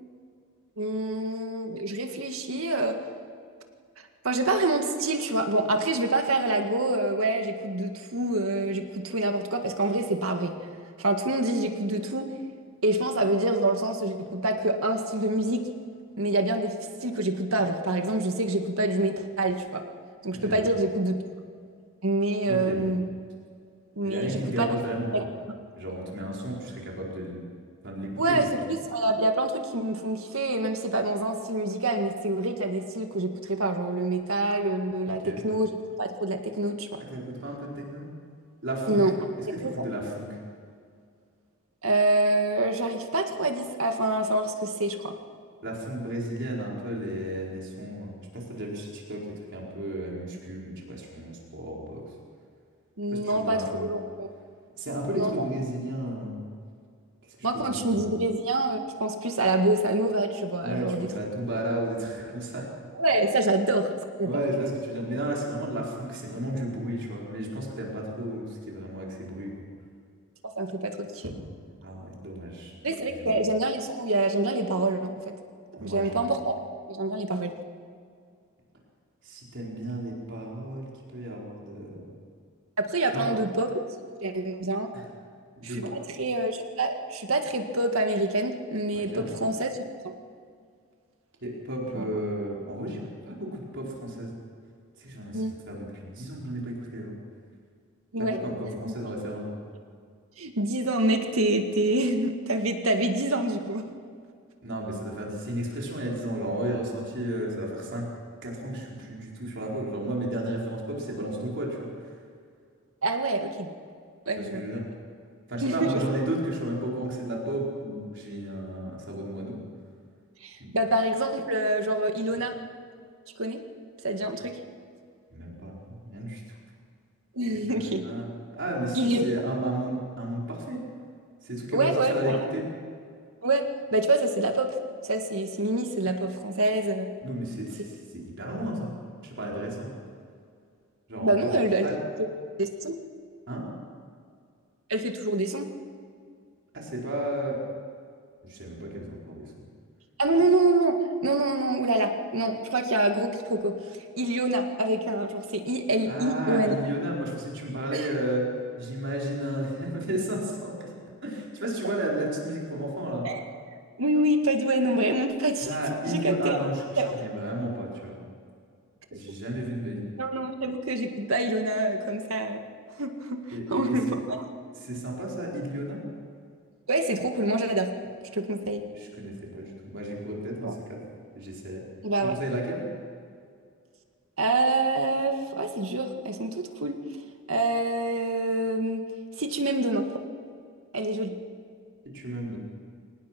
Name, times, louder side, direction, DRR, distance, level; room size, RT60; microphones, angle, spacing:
voice 1, 0.8-3.0 4.2-10.5 11.0-12.3 12.8-15.7 16.2-19.8 20.2-21.2 22.0-23.1 24.0-24.7 25.1-25.2 28.2-28.5 28.9-35.7 36.0-36.9 38.9-39.1 39.6-39.9 41.8-45.1 53.0-54.3 55.1-55.3 57.4-61.1 62.9-63.9 64.2-64.3 70.6-71.3 72.8-75.1 75.8-76.5 76.9-77.5 82.8-83.7 84.2-84.9 85.6-89.7 90.0-90.1 91.9-92.1 95.3-95.5 98.1-98.4 98.9-99.0 100.4-103.8 113.0-113.7 114.3-114.6 115.6-116.0 120.4-122.5 123.4-123.6 124.0-124.5 127.4-128.0 128.9-129.2 131.7-132.4 133.4-134.8 135.0-137.1 141.2-141.9 142.6-143.0 144.9-145.7 150.2-153.7 154.2-156.7 157.9-158.0 163.2-163.4 163.7-165.8 166.0-166.6 167.0-167.1 170.2-172.6 173.0-173.4 173.7-174.1 176.9-177.9 178.3-178.8 180.6-180.7 182.0-182.4 184.4-187.0 187.5-189.0 189.4-190.0 190.9-191.4, right 2 dB, 75° right, 5 dB, 2.0 m, -26 dB
voice 2, 20.3-20.6 22.5-22.9 24.0-25.1 25.7-27.4 27.8-28.5 35.2-35.4 37.0-38.1 38.6-39.0 39.5-40.4 45.6-52.0 53.1-53.9 54.8-56.5 57.5-58.2 60.6-62.7 64.2-69.5 71.2-71.3 71.8-72.7 73.1-73.3 75.8-76.2 79.2-82.1 83.1-83.3 84.9-85.0 85.6-85.9 88.9-89.3 91.4-94.3 95.0-97.1 98.2-99.6 104.6-108.1 108.4-111.9 114.4-114.8 115.5-119.6 120.6-120.8 125.3-126.4 127.5-127.7 128.0-128.3 128.6-130.8 131.4-132.7 137.2-138.9 139.2-139.9 141.1-141.5 141.8-142.0 143.5-143.7 146.7-147.6 148.4-149.5 156.1-158.5 158.8-160.9 161.2-163.3 165.6-168.2 169.1-170.1 173.5-174.1 174.8-176.0 178.9-181.0 181.3-181.8 182.2-182.8 192.1-192.6, right 1 dB, 60° right, -2 dB, 4.9 m, -33 dB
24.0 x 19.0 x 6.1 m, 2.2 s
head